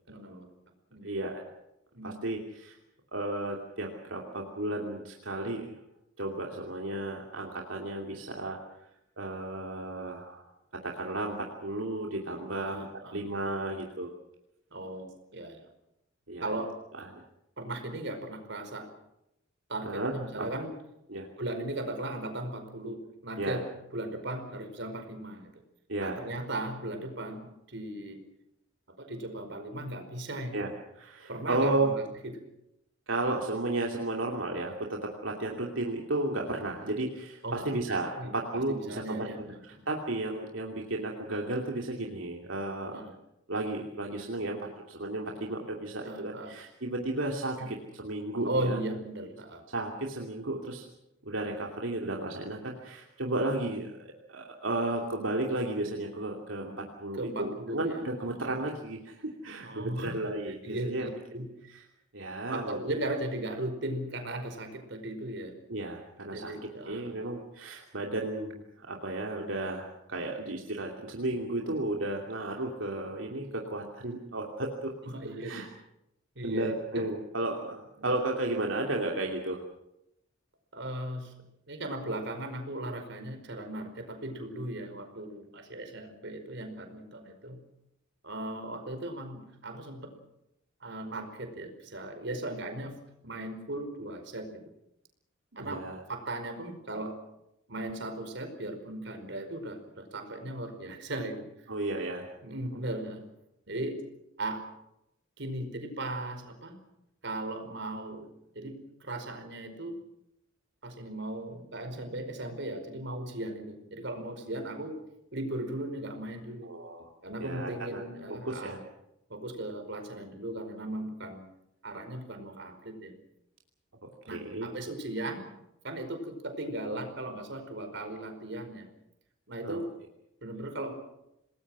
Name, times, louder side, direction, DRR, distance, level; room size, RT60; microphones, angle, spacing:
voice 1, 0.1-0.5 0.9-1.1 1.9-2.2 12.5-13.2 14.7-15.6 16.4-16.7 17.6-18.9 19.7-20.7 21.4-23.6 23.9-25.6 26.0-28.2 29.0-30.6 31.3-32.3 37.4-37.7 38.2-38.3 38.7-39.8 42.9-43.1 46.0-46.5 47.6-47.7 48.4-49.6 57.1-58.0 58.3-58.5 59.6-60.3 60.6-61.5 62.5-65.5 66.3-67.3 71.7-71.8 75.0-75.7 76.3-77.0 78.0-78.1 80.7-81.3 81.7-87.6 88.2-90.1 90.8-93.0 93.2-94.6 95.5-97.2 97.7-101.4 102.4-103.2 103.7-104.0 104.4-104.6 105.4-106.8 107.2-110.0 110.8-115.0 115.3-116.7 117.2-118.8 119.3-121.4 121.8-123.2 124.3-125.5 125.8-128.9 129.5-129.9 130.4-130.9, right 1 dB, 65° right, 6 dB, 5.0 m, -37 dB
voice 2, 1.0-1.4 2.0-2.8 3.1-5.7 6.2-8.6 9.2-10.4 10.7-14.1 16.3-16.5 16.9-17.2 19.8-20.1 20.4-20.5 21.1-21.3 23.4-23.6 25.9-26.2 30.5-30.7 31.0-31.9 33.1-39.3 39.6-43.0 43.5-47.8 48.0-48.8 49.7-50.9 51.2-61.1 61.7-61.8 62.1-62.8 65.7-66.5 66.9-74.9 75.3-75.7 76.4-79.6 95.6-96.0 101.7-102.3 116.6-117.1 117.4-118.0 118.3-118.8 124.0-124.7 129.6-129.8, right 2 dB, 80° right, 0 dB, 2.9 m, -33 dB
28.0 x 20.0 x 6.2 m, 0.84 s
head